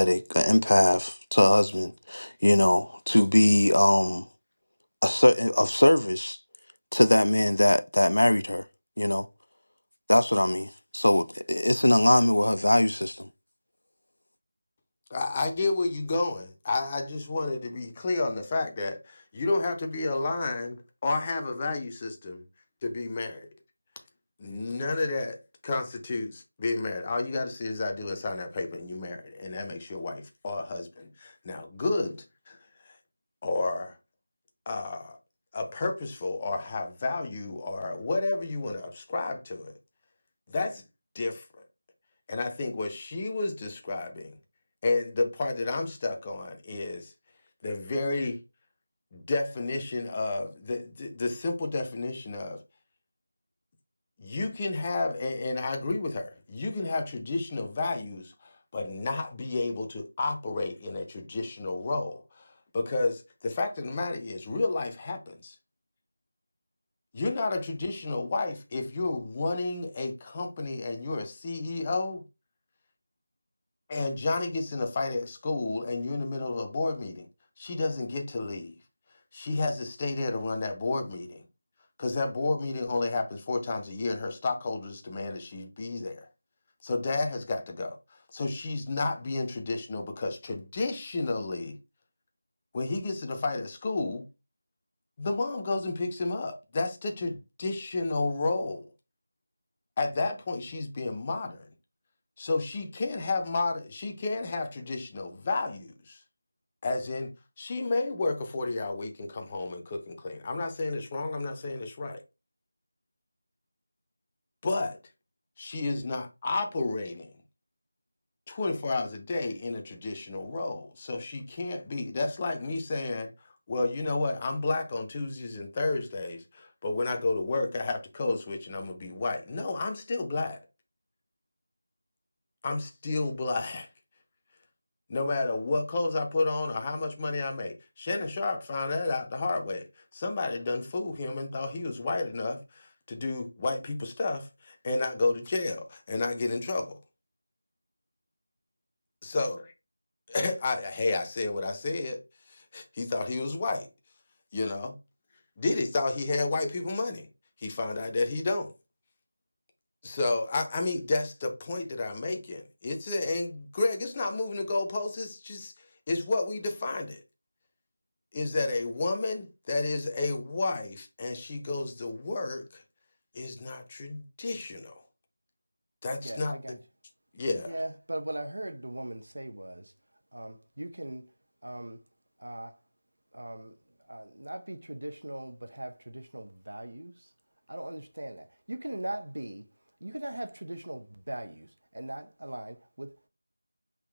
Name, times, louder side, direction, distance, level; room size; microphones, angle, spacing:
voice 1, 0.0-4.3 5.0-6.4 6.9-8.6 9.0-9.3 10.1-13.3, left 1 dB, 75° left, 0.4 m, -22 dB
voice 2, 15.1-22.4 22.8-23.5 24.4-32.6 32.8-33.0 33.4-34.0 34.7-35.2 35.5-39.7 40.5-40.8 41.1-41.4 42.3-44.3 44.8-47.1 47.6-48.4 49.1-52.6 54.2-62.5 62.7-65.6 67.1-72.2 73.9-77.3 77.6-78.7 79.3-81.5 82.0-86.3 86.8-88.0 88.3-91.8 92.7-94.3 95.2-98.9 100.0-101.6 102.4-106.2 106.8-107.3 107.6-112.2 114.6-115.0 115.6-117.3 118.5-123.3 123.7-130.6 132.6-133.9 135.1-139.9 140.1-147.0 149.2-149.7 150.3-152.2 152.5-153.9 154.5-154.9 155.6-157.3 157.6-158.7 160.0-165.7 166.1-167.2 168.3-172.8 173.3-174.9 176.0-176.8 177.3-177.7, left 3 dB, 25° left, 0.7 m, -31 dB
voice 3, 176.2-176.8 177.6-179.9 180.3-181.3 181.6-182.0 182.4-182.8 183.3-187.3 187.7-189.7 190.0-193.3, right 1 dB, 75° right, 0.9 m, -39 dB
3.7 x 2.8 x 3.5 m
figure-of-eight pair, 165°, 0 cm